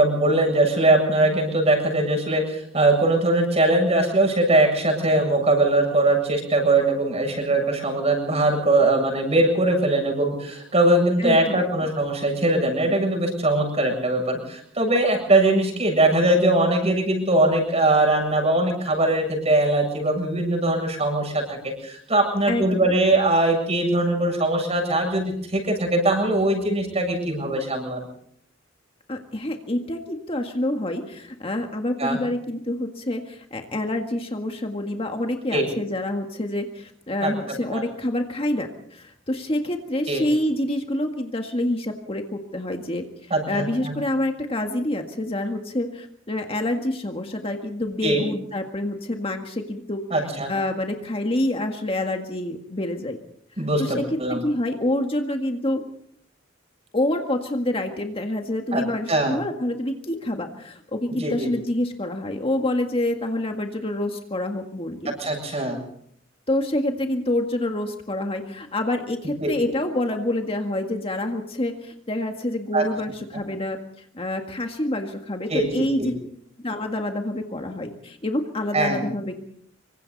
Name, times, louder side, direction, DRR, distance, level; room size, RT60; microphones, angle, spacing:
voice 1, 0.0-28.0 32.0-32.2 35.5-35.7 37.2-37.3 37.7-37.8 40.1-40.2 43.3-43.9 48.0-48.2 50.1-50.5 53.6-54.4 58.7-58.8 59.1-59.4 61.2-61.5 65.1-65.8 69.4-69.5 72.7-72.9 75.5-76.1 78.7-79.1, right 2 dB, 35° right, 2 dB, 7.6 m, -21 dB
voice 2, 11.2-11.7 22.5-22.9 29.1-50.0 50.5-53.2 53.6-54.1 54.4-55.8 56.9-65.1 65.5-65.7 66.5-76.1 76.6-79.4, left 1 dB, 30° left, 4 dB, 1.8 m, -27 dB
26.5 x 24.5 x 4.2 m, 0.64 s
head